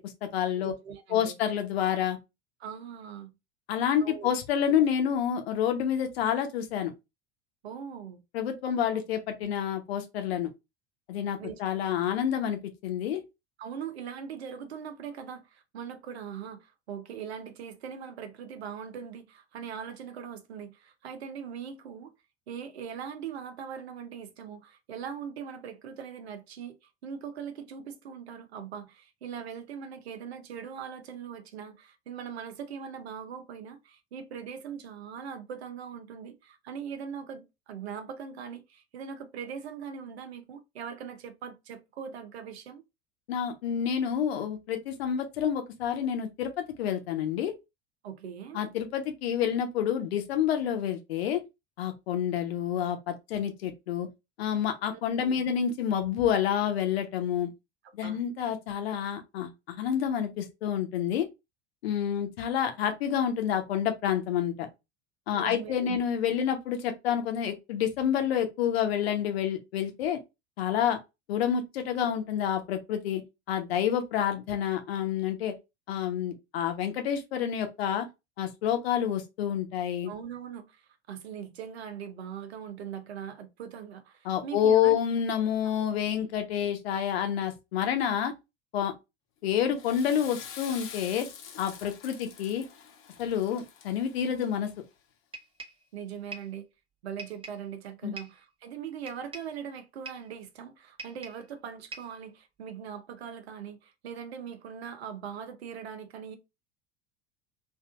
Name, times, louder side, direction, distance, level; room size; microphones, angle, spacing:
voice 1, 0.0-0.7 1.1-2.2 3.7-6.9 8.3-10.5 11.1-13.2 43.3-46.5 46.8-47.5 48.5-51.4 51.8-54.1 54.4-57.5 57.9-61.3 61.8-64.7 65.3-70.2 70.6-71.0 71.3-73.2 73.5-75.5 75.9-78.1 78.4-80.1 84.2-88.3 88.7-88.9 89.4-91.3 91.6-92.7 93.2-94.7 98.0-98.1, left 9 dB, 65° left, 0.9 m, -28 dB
voice 2, 0.6-1.4 2.6-3.3 4.0-4.3 7.6-8.2 8.9-9.0 11.4-11.6 13.6-22.1 22.5-42.8 48.0-48.6 54.9-55.5 58.0-58.2 65.3-66.0 80.0-85.0 95.9-96.6 97.0-106.4, right 7 dB, 70° right, 0.8 m, -41 dB
Water / Toilet flush, 89.6-94.8, left 7 dB, 40° left, 0.9 m, -46 dB
sound 1, 95.3-95.9 96.3-96.6 97.2-97.7 98.2-98.4 99.1-99.6 100.1-100.3 101.0-101.5 101.9-102.2, right 3 dB, 15° right, 1.0 m, -44 dB
3.5 x 2.6 x 2.4 m
figure-of-eight pair, 75°, 33 cm